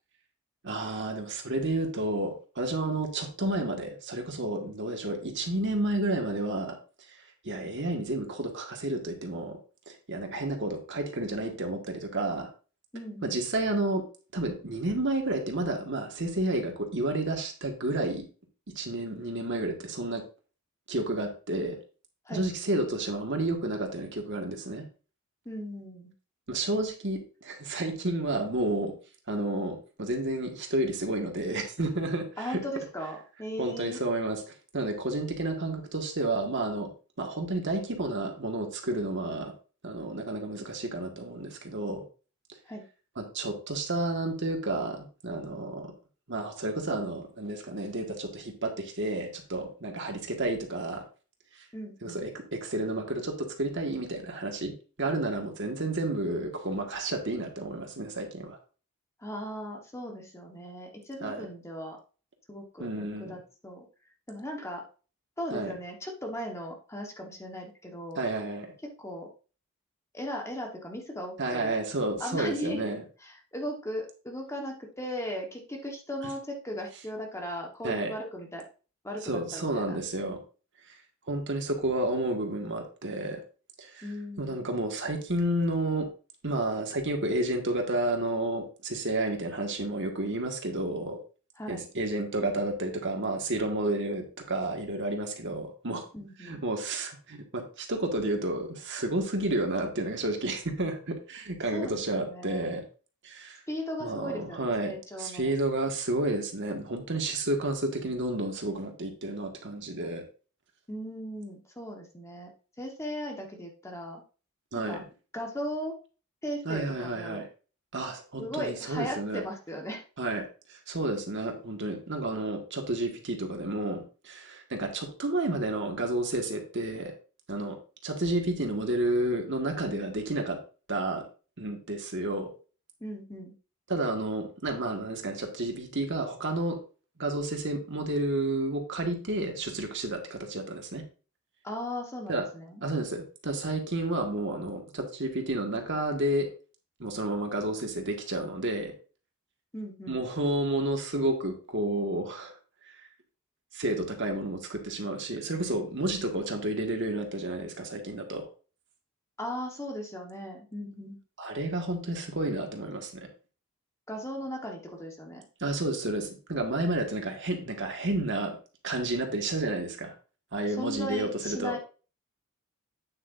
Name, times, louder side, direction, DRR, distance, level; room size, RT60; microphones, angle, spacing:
voice 1, 0.6-6.7 7.4-9.6 9.9-12.5 13.2-14.0 14.3-18.3 18.8-20.2 20.9-21.8 22.3-24.9 26.5-28.9 29.3-32.6 33.6-34.4 34.7-36.9 37.2-39.5 39.8-42.0 43.2-45.9 46.3-51.0 52.0-54.7 55.0-58.6 61.2-61.5 62.8-63.4 65.5-65.7 68.2-68.7 71.4-73.0 77.8-78.1 79.2-80.4 81.3-83.4 83.8-84.0 84.4-86.1 86.4-91.2 91.7-96.0 96.4-102.8 103.2-103.6 104.0-104.9 105.2-110.2 114.7-115.0 116.7-117.4 117.9-119.4 120.2-120.4 120.7-127.1 127.5-127.8 128.0-130.6 130.9-131.2 131.6-132.5 133.9-136.8 137.2-141.0 142.3-142.4 142.8-146.5 147.0-148.9 150.1-152.5 153.7-158.5 161.4-163.3 165.6-168.5 168.8-170.1 170.5-171.7, right 2 dB, 55° right, 3 dB, 1.7 m, -31 dB
voice 2, 12.9-13.4 22.2-22.4 25.4-26.1 32.4-34.0 42.7-42.8 51.7-52.2 59.2-62.0 62.5-63.8 64.3-64.8 65.4-68.2 68.8-69.3 70.1-71.7 72.2-72.9 73.2-78.6 79.0-80.0 84.0-84.6 91.6-91.8 96.1-96.6 101.7-102.8 103.7-105.5 110.9-112.5 112.8-114.2 114.8-115.0 115.3-115.9 116.4-117.5 118.4-120.0 133.0-133.5 141.6-142.8 149.7-150.2 159.4-161.2 164.1-165.4 170.7-171.8, equal, 15° left, 1 dB, 1.3 m, -37 dB
8.9 x 7.7 x 2.6 m, 0.36 s
head